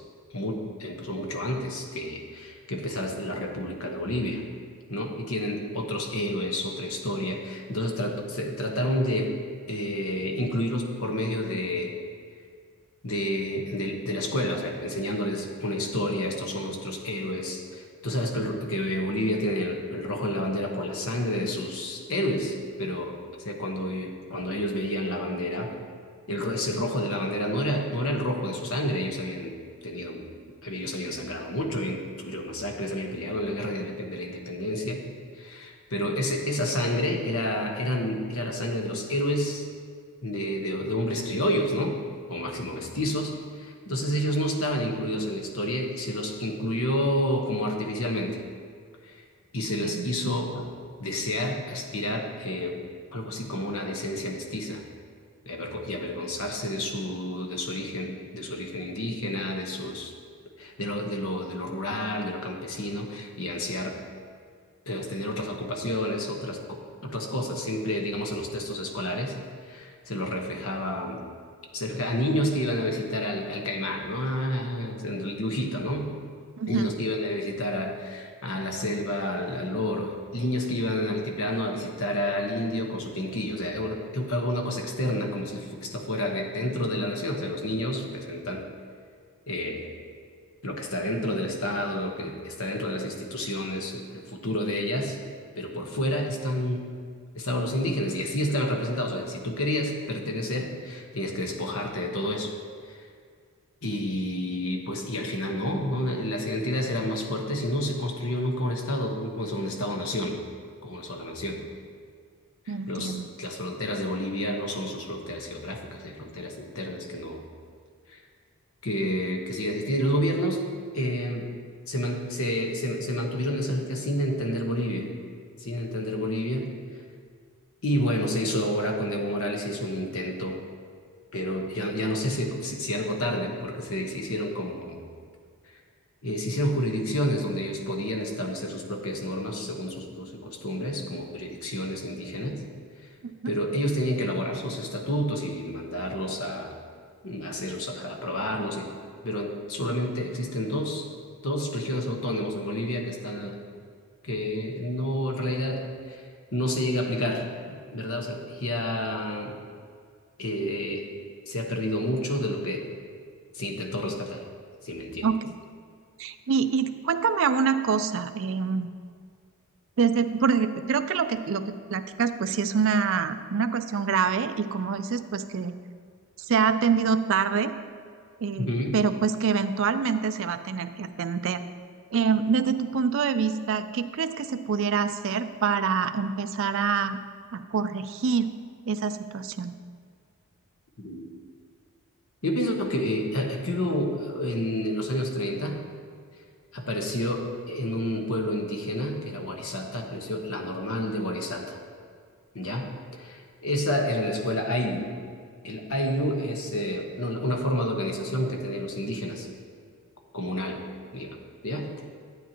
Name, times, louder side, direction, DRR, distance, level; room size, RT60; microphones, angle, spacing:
voice 1, 0.3-4.4 4.9-9.3 9.7-11.9 13.0-23.2 23.4-25.7 26.3-29.5 29.8-30.2 30.6-35.0 35.4-39.7 40.2-42.0 42.3-48.4 49.0-49.2 49.5-50.7 51.0-52.8 53.1-54.8 55.5-60.1 60.6-64.0 64.9-69.3 69.6-71.2 71.7-76.1 76.7-88.7 89.5-89.9 90.6-95.2 95.6-96.8 97.3-102.5 102.8-103.1 103.8-110.4 110.8-111.6 112.7-117.4 118.1-118.2 118.8-120.6 120.9-121.4 121.9-125.1 125.6-126.7 127.8-130.6 131.3-135.0 136.2-142.6 143.4-146.7 147.2-148.9 149.2-151.1 151.4-153.6 154.2-156.2 156.5-159.5 160.4-161.0 161.5-162.8 163.5-164.4 164.8-165.3 178.6-179.0 191.0-191.2 192.4-195.8 196.7-201.8 202.5-205.1 205.6-209.5 210.3-210.8 211.1-211.4 211.6-212.0, left 1 dB, 75° left, 2 dB, 1.2 m, -29 dB
voice 2, 76.6-76.9 112.7-113.3 143.4-143.5 165.2-165.6 166.2-168.9 170.0-175.8 176.5-177.7 178.4-178.7 178.9-181.6 182.1-187.2 187.5-188.5 188.9-189.7, right 6 dB, 60° right, 11 dB, 0.4 m, -26 dB
11.5 x 9.2 x 2.9 m, 2.1 s
head